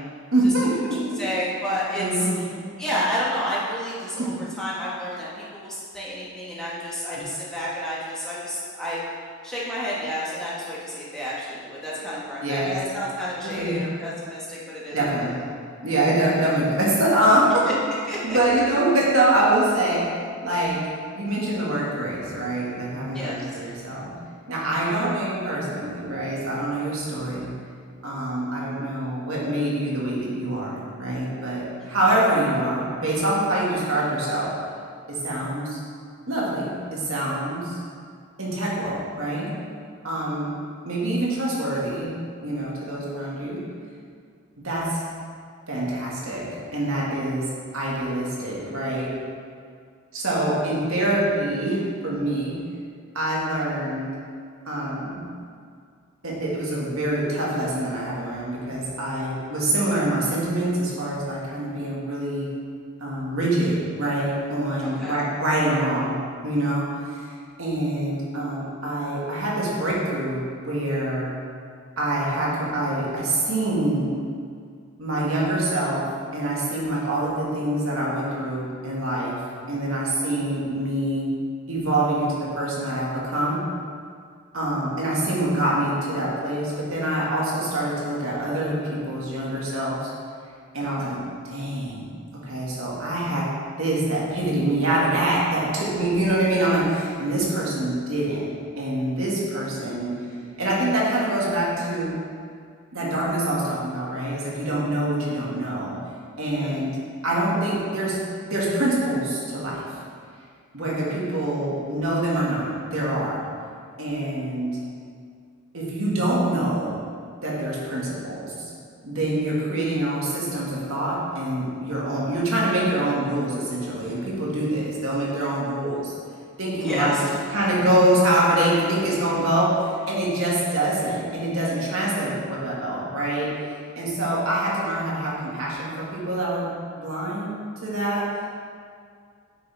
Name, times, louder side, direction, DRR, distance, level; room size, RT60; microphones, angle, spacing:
voice 1, 0.3-1.0 2.0-2.7 4.2-4.3 12.4-12.7 13.4-13.7 14.9-15.3 15.8-17.6 18.2-20.1 20.4-20.8 21.2-24.1 24.5-27.5 28.0-34.5 35.1-35.8 36.3-37.8 38.4-39.5 40.0-40.5 40.9-42.1 42.4-43.6 44.6-45.0 45.7-46.4 46.7-47.4 47.7-49.1 50.1-52.6 53.1-54.1 54.7-55.2 56.2-62.5 63.0-66.1 66.4-67.2 67.6-71.3 72.0-74.1 75.0-76.1 76.3-79.4 79.7-81.3 81.7-83.6 84.5-90.0 90.7-91.2 91.4-92.1 92.4-93.5 93.8-98.5 98.8-100.1 100.6-102.1 102.9-105.9 106.4-106.9 107.2-108.2 108.4-109.8 110.7-113.4 114.0-114.8 115.7-116.9 117.4-118.5 119.0-126.1 126.6-127.2 127.5-129.7 130.1-133.5 133.9-136.7 137.0-137.5 137.8-138.3, right 1 dB, 75° right, -5 dB, 2.1 m, -25 dB
voice 2, 1.2-2.5 2.8-9.0 9.4-15.4 18.1-18.4 23.1-23.4 31.8-31.9 40.3-40.5 64.8-65.2 90.7-91.2 106.5-106.8 126.8-127.3, equal, 5° left, -9 dB, 1.5 m, -30 dB
9.1 x 6.7 x 3.5 m, 2.2 s
head